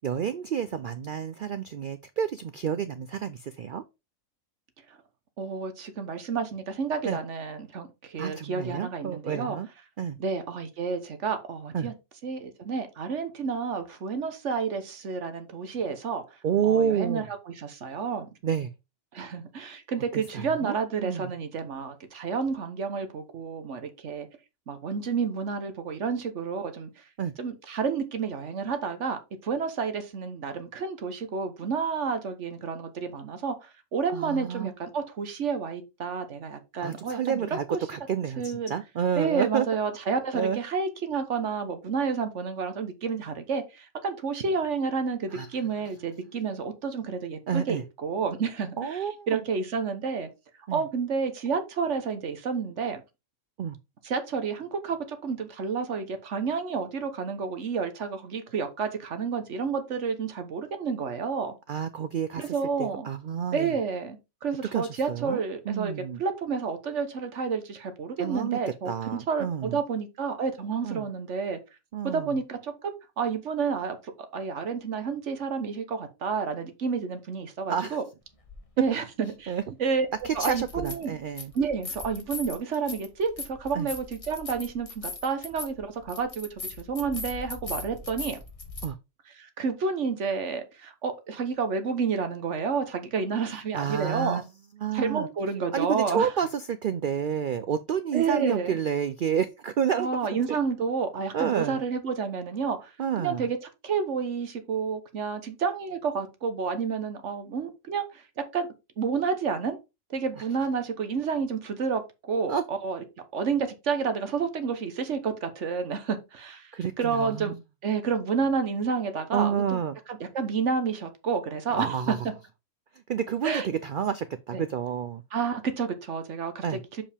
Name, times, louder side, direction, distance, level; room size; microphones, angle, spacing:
voice 1, 0.0-3.8 7.0-7.2 8.2-9.7 10.0-10.2 11.7-11.9 16.4-17.2 18.4-18.7 20.1-20.8 21.0-21.3 27.2-27.3 34.1-34.7 36.8-39.7 40.3-40.6 45.3-45.5 47.5-47.8 48.8-49.4 50.7-50.8 53.6-53.8 61.7-63.8 64.7-65.4 65.7-66.2 68.2-69.8 70.8-71.1 71.9-72.4 77.7-78.0 79.5-79.6 80.2-81.5 83.7-83.9 88.8-89.0 93.7-94.4 94.8-95.3 95.7-100.6 101.3-101.8 103.0-103.5 112.5-112.6 116.7-117.6 119.3-120.0 121.7-122.2 123.1-125.2 126.6-126.8, right 8 dB, 85° right, 0.4 m, -29 dB
voice 2, 5.4-9.6 10.2-11.9 12.2-16.4 16.7-18.3 19.1-24.3 24.7-26.9 27.4-37.8 38.4-38.7 39.2-50.3 50.7-53.0 54.0-61.5 62.4-63.1 63.5-65.9 66.2-71.6 72.0-74.0 74.3-78.0 78.8-79.5 79.8-80.1 80.3-81.2 81.5-88.4 89.4-94.4 94.9-96.3 98.1-98.7 100.0-102.9 103.2-103.6 103.8-108.2 108.5-108.7 109.0-109.8 110.1-113.0 113.3-116.7 117.0-117.5 117.8-119.8 120.1-122.0 123.4-123.7 124.5-124.6 125.3-126.6 127.0-127.1, right 5 dB, 60° right, 1.3 m, -30 dB
sound 1, 78.5-78.6 80.1-81.1 81.4-88.9, left 4 dB, 25° left, 1.1 m, -39 dB
6.8 x 5.1 x 3.5 m
omnidirectional pair, 1.5 m